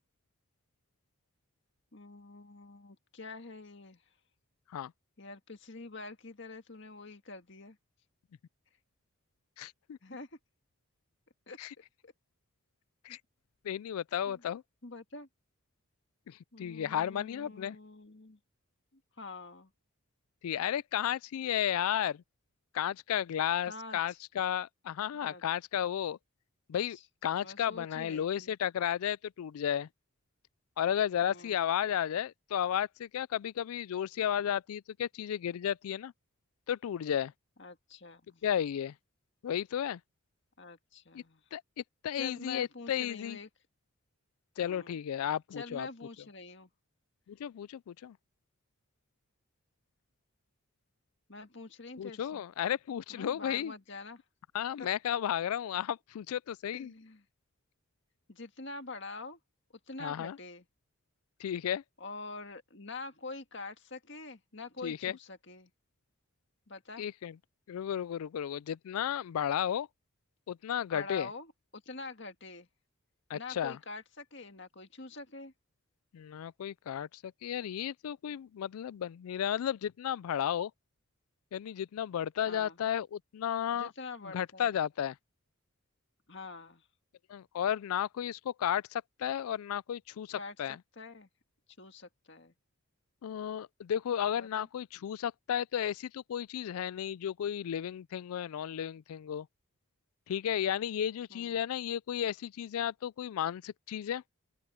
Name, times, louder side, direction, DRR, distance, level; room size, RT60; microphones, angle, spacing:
voice 1, 1.9-4.0 5.2-7.8 10.0-10.4 11.5-11.6 12.0-12.1 13.1-13.2 14.3-14.4 14.8-15.3 16.5-18.4 18.9-19.7 23.7-24.2 25.2-25.4 26.9-27.0 27.4-28.5 31.2-31.7 37.6-38.4 40.6-41.5 42.1-43.5 44.6-45.0 45.5-46.7 51.3-52.5 53.1-54.2 56.7-57.3 58.3-59.4 59.9-60.7 62.0-65.7 66.7-67.0 70.9-72.7 73.3-75.5 82.5-82.8 83.7-84.8 86.3-86.9 90.4-90.6 91.0-91.3 91.8-92.5 94.4-94.7 101.3-101.6, left 3 dB, 55° left, 1.9 m, -46 dB
voice 2, 9.6-10.0 11.6-11.7 13.0-13.2 13.6-14.6 16.3-17.8 20.4-22.2 22.7-26.2 26.7-27.0 27.2-29.9 30.8-36.1 36.7-37.3 38.4-38.9 39.4-40.0 41.1-41.2 41.5-41.6 42.0-43.4 44.6-45.9 47.3-48.2 52.0-53.7 54.5-56.9 60.0-60.4 61.4-61.8 64.8-65.2 67.0-67.3 67.7-69.9 70.5-71.3 73.3-73.8 76.1-80.7 81.5-83.9 84.2-85.2 87.3-90.8 93.2-99.5 100.3-104.2, left 9 dB, 80° left, 0.3 m, -33 dB
open air
head